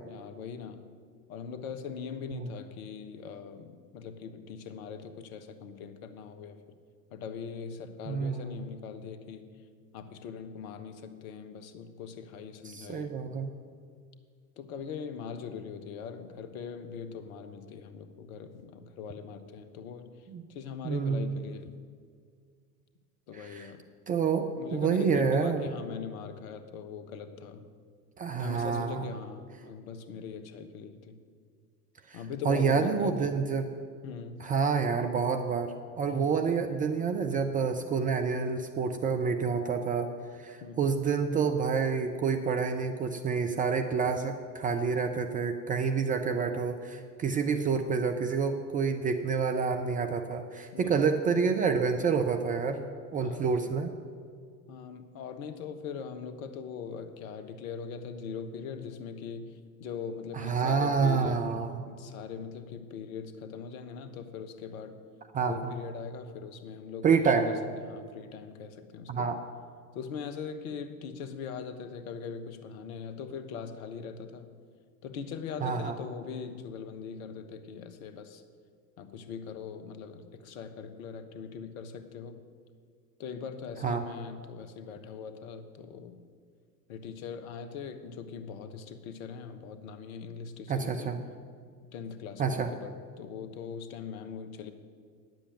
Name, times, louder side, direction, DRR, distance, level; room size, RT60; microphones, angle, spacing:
voice 1, 0.0-0.8 1.3-6.6 7.1-9.5 9.9-13.2 14.6-21.8 23.3-23.8 24.5-27.7 28.3-31.2 32.1-33.4 34.0-34.5 36.1-36.4 40.6-41.0 50.7-51.1 53.1-53.7 54.7-61.5 61.9-65.0 65.4-69.3 69.9-74.5 75.0-78.4 79.0-82.4 83.2-86.2 86.9-91.1 91.9-94.7, left 6 dB, 60° left, 10 dB, 1.1 m, -41 dB
voice 2, 8.1-8.6 12.6-13.5 20.3-20.4 20.8-21.4 23.3-23.7 24.1-25.7 28.2-29.0 32.1-32.2 32.5-33.7 34.4-40.1 40.4-52.9 53.1-53.9 60.3-61.8 65.3-65.7 67.0-67.5 69.1-69.4 75.6-75.9 83.8-84.0 90.7-91.2 92.4-92.7, right 5 dB, 20° right, 6 dB, 0.4 m, -28 dB
9.9 x 7.7 x 7.7 m, 2.1 s
figure-of-eight pair, 80°, 48 cm